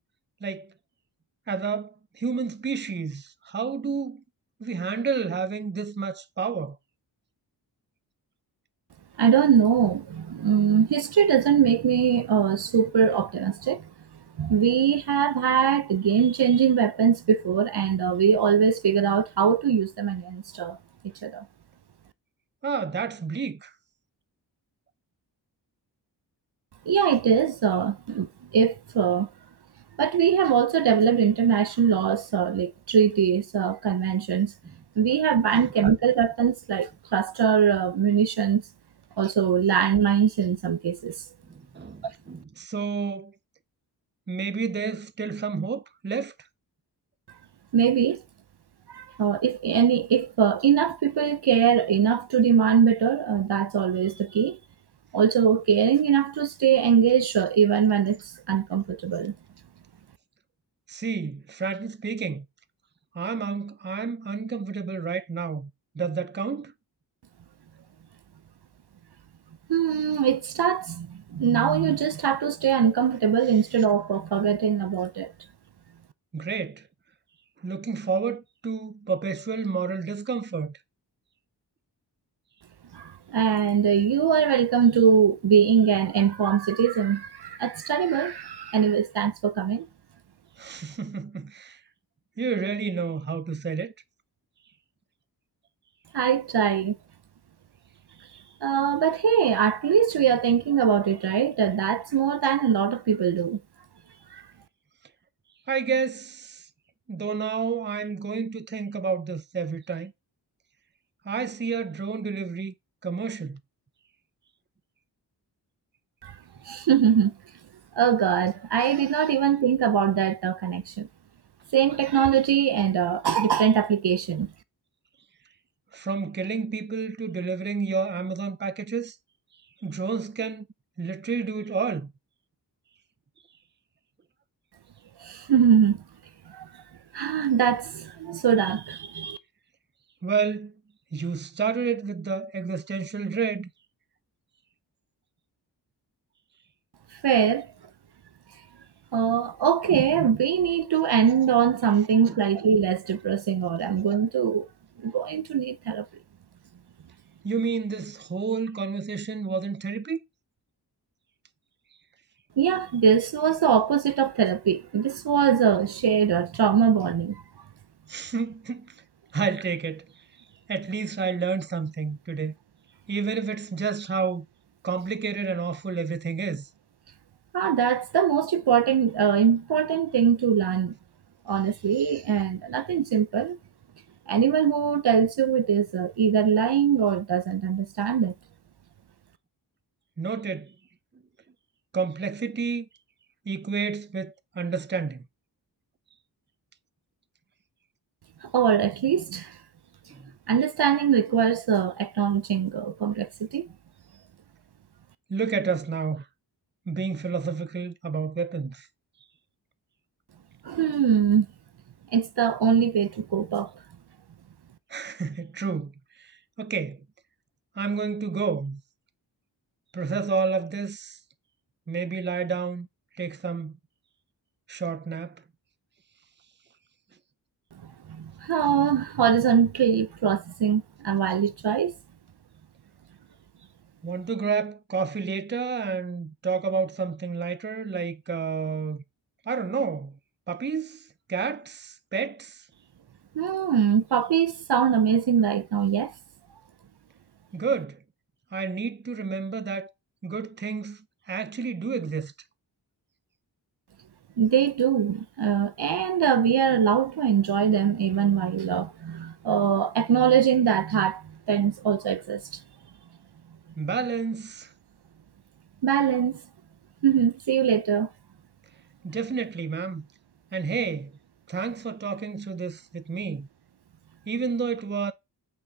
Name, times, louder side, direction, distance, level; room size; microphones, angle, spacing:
voice 1, 0.4-0.7 1.5-4.2 4.6-6.8 22.6-23.7 35.5-35.9 41.5-43.3 44.3-46.3 60.9-62.4 63.1-65.7 65.9-66.7 76.3-76.9 77.6-80.7 90.6-91.8 92.4-93.9 105.7-106.7 107.1-110.1 111.3-112.7 113.0-113.6 125.9-129.2 129.8-130.7 131.0-132.1 140.2-140.7 141.1-143.7 152.3-152.4 157.4-160.2 168.1-168.9 169.3-170.1 170.7-172.5 173.1-174.5 174.8-176.7 190.2-190.7 191.9-192.9 193.5-195.2 200.1-200.3 205.3-206.3 206.9-208.9 214.9-217.0 217.8-218.8 219.9-221.2 221.9-222.9 223.2-223.7 224.7-225.4 234.0-239.0 239.5-240.2 240.5-242.6 247.5-248.0 248.5-249.9 250.2-252.3 263.8-264.7 269.0-270.1 270.5-271.2 271.5-273.5 274.3-275.1, right 5 dB, 25° right, 0.6 m, -30 dB
voice 2, 9.2-13.9 14.4-20.8 21.2-21.4 26.9-29.3 30.0-34.5 35.0-38.6 39.2-41.2 42.0-42.1 47.7-48.2 48.9-54.6 55.1-58.2 58.5-59.3 69.7-75.3 82.9-89.9 96.1-97.0 98.6-103.6 104.3-104.4 116.2-116.3 116.7-117.3 118.0-121.1 121.7-124.5 135.2-136.0 136.5-136.6 137.1-139.4 147.2-147.7 149.1-154.7 155.0-156.1 162.6-167.4 177.5-180.9 181.5-183.6 184.3-188.3 198.4-199.5 200.5-203.7 210.6-211.5 212.1-213.7 228.1-231.9 243.4-246.1 254.4-262.6 265.8-266.4 267.0-268.1, right 8 dB, 65° right, 0.7 m, -22 dB
8.4 x 5.4 x 4.0 m
wide cardioid pair, 115°, 43 cm